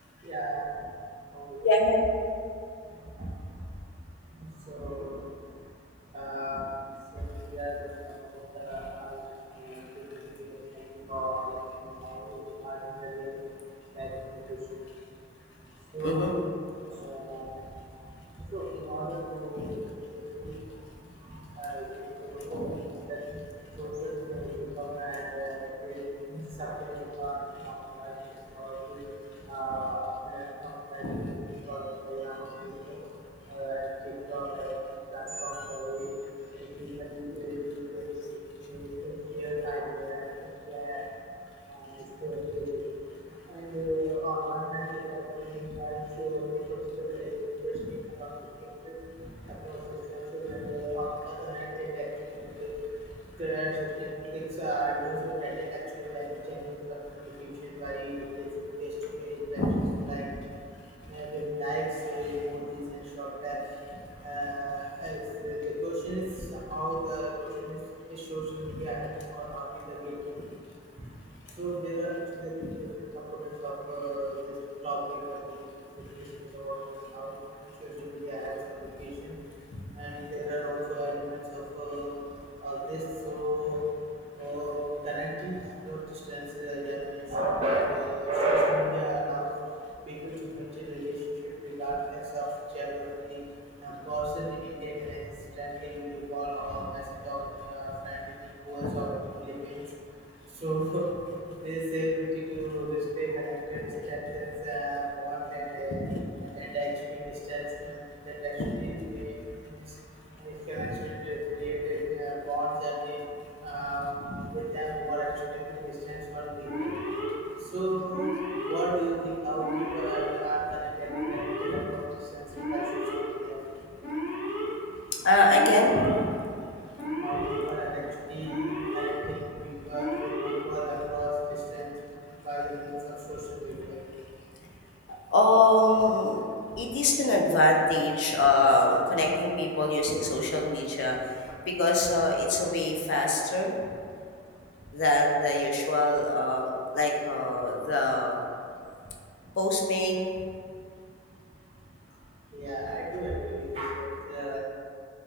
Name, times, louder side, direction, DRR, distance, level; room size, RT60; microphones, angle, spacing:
voice 1, 0.2-0.7 1.3-1.7 4.7-5.2 6.1-6.7 7.1-7.8 8.5-9.2 9.6-9.8 10.4-10.5 11.0-11.6 12.0-13.3 14.0-14.3 15.9-16.3 16.9-17.6 18.5-19.8 20.1-20.5 21.6-21.8 22.2-22.7 23.1-23.2 23.8-27.4 27.6-28.1 28.6-29.0 29.5-31.3 31.7-33.0 33.5-34.8 35.1-36.1 36.5-40.3 40.7-41.0 41.8-41.9 42.2-42.6 43.5-46.4 46.7-48.3 48.6-48.9 49.6-49.8 50.1-52.1 52.6-52.7 53.4-54.1 54.3-57.0 57.2-57.5 57.7-58.5 58.8-58.9 59.2-59.6 60.1-60.3 61.1-63.6 64.2-66.2 66.5-67.8 68.3-70.2 71.6-72.1 72.4-72.5 73.4-74.5 74.8-75.6 76.2-76.3 76.5-77.3 77.8-78.5 79.0-79.1 80.0-82.2 82.6-83.8 84.4-85.6 85.8-86.0 86.3-89.5 90.1-91.2 91.6-92.5 92.7-93.4 93.8-95.2 95.6-98.2 98.6-99.8 100.6-101.1 101.6-103.8 104.1-106.0 106.6-107.2 107.5-107.7 108.3-109.3 109.7-109.8 110.4-113.2 113.6-114.1 114.5-116.9 117.7-118.3 118.7-122.0 122.3-122.4 122.7-122.8 123.4-123.6 127.2-128.7 128.9-131.3 131.7-131.9 132.4-133.9 152.5-154.6, right 1 dB, 30° right, -4 dB, 0.4 m, -34 dB
voice 2, 1.6-2.0 16.0-16.3 19.6-19.7 31.0-31.2 59.6-59.8 79.7-79.8 98.8-98.9 106.0-106.1 110.8-110.9 121.7-121.8 125.2-126.1 135.3-136.4 136.8-141.2 141.7-143.7 144.9-148.5 149.6-150.3, left 2 dB, 70° left, 1 dB, 0.4 m, -24 dB
Alarm, 116.6-117.3 118.1-118.8 119.6-120.3 121.1-121.7 122.5-123.2 124.0-124.7 125.5-126.1 127.0-127.6 128.4-129.1 129.9-130.6, equal, 10° right, 1.2 m, -33 dB
2.7 x 2.1 x 3.4 m, 2.4 s
head